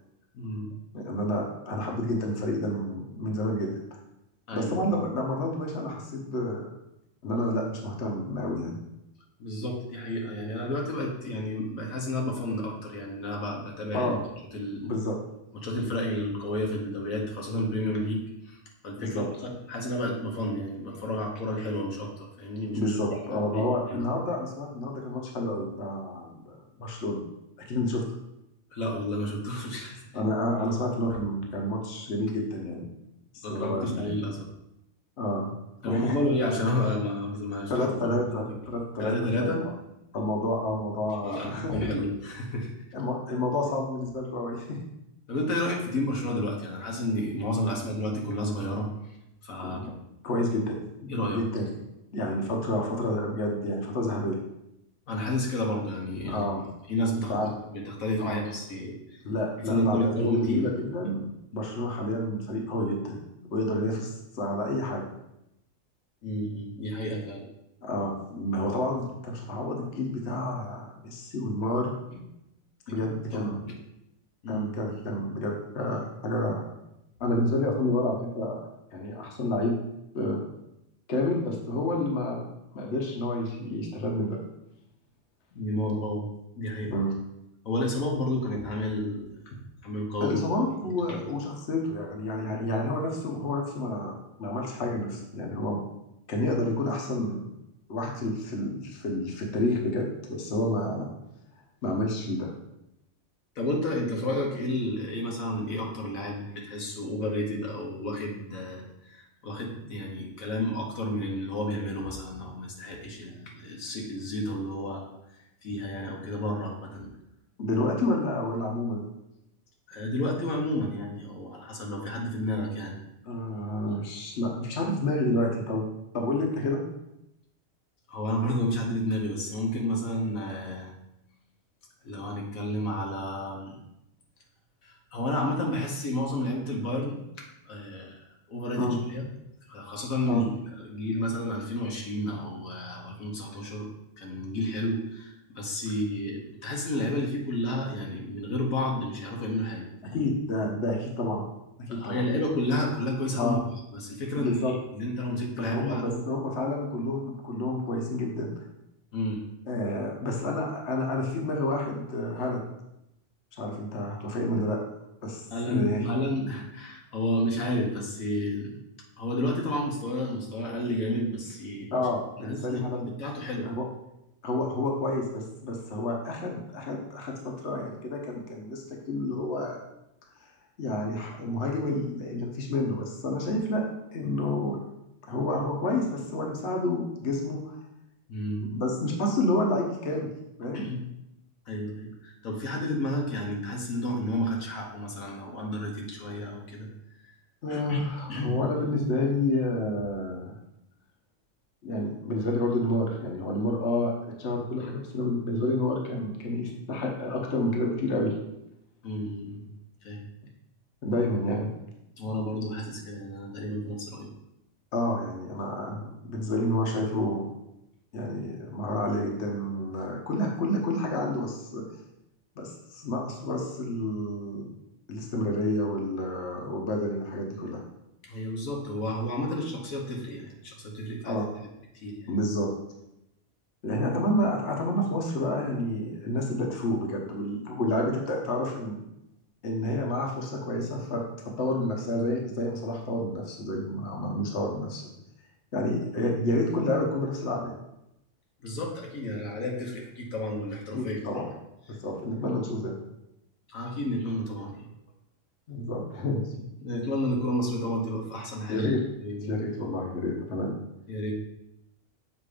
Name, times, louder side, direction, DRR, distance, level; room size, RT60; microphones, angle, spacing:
voice 1, 0.3-0.7 4.5-4.7 9.4-14.1 14.5-14.9 15.6-18.6 18.8-23.0 23.5-24.1 28.7-30.0 33.4-34.5 35.8-38.4 39.0-39.7 41.2-42.7 45.3-49.2 49.4-49.9 50.6-50.7 51.1-51.4 55.1-56.5 56.9-59.2 59.6-60.7 61.0-61.1 66.2-67.4 71.6-71.7 73.0-73.8 74.4-74.7 85.5-86.3 86.5-86.9 87.6-90.4 91.1-91.2 103.6-115.1 115.6-117.1 119.9-123.0 128.1-131.0 132.0-133.8 134.8-138.2 138.5-139.3 139.7-143.9 144.2-150.2 151.9-153.6 153.9-154.7 154.9-156.2 159.1-159.5 165.5-168.7 169.2-171.9 172.5-173.7 188.3-188.6 190.7-191.0 191.7-196.9 197.7-198.0 198.3-198.6 209.0-209.7 210.0-210.2 212.2-214.3 228.2-231.4 231.9-232.3 248.6-251.4 253.7-254.9 256.8-258.9 259.2-259.7 261.1-261.3, left 1 dB, 80° left, -1 dB, 1.5 m, -31 dB
voice 2, 0.9-3.7 4.5-6.7 7.2-8.8 13.9-14.2 14.8-15.2 19.0-19.3 22.7-27.2 27.7-28.0 30.1-32.9 33.3-34.1 35.2-35.5 35.8-36.2 37.7-39.6 40.1-41.8 42.9-44.8 49.6-49.9 50.2-50.8 51.0-51.7 52.1-54.4 56.3-56.7 57.2-57.5 58.2-58.5 59.2-61.3 61.5-63.2 63.5-65.0 67.8-71.9 72.9-73.6 74.5-76.7 77.2-78.6 78.9-79.8 80.1-80.4 81.1-82.4 82.7-84.4 86.9-87.1 90.2-95.8 96.3-97.5 97.9-101.1 101.8-102.5 117.6-119.0 123.2-125.9 126.1-126.8 138.8-139.0 140.2-140.4 150.1-151.5 151.8-152.2 153.4-153.6 154.3-154.7 155.5-158.5 159.7-162.7 163.6-164.8 165.2-166.1 171.9-173.1 173.7-173.9 174.4-179.8 180.8-183.8 184.1-184.8 185.3-187.7 188.6-190.3 190.6-190.9 197.6-200.6 201.8-208.3 211.0-211.7 214.9-217.5 218.1-221.8 222.6-224.7 225.1-227.8 231.2-231.5 232.3-232.7 233.8-239.1 239.6-241.2 241.6-245.0 245.7-247.7 250.9-251.5 251.9-252.9 255.7-256.5 258.7-259.0 259.5-260.8, left 1 dB, 55° left, 0 dB, 1.1 m, -29 dB
7.4 x 2.6 x 4.9 m, 0.84 s
omnidirectional pair, 1.4 m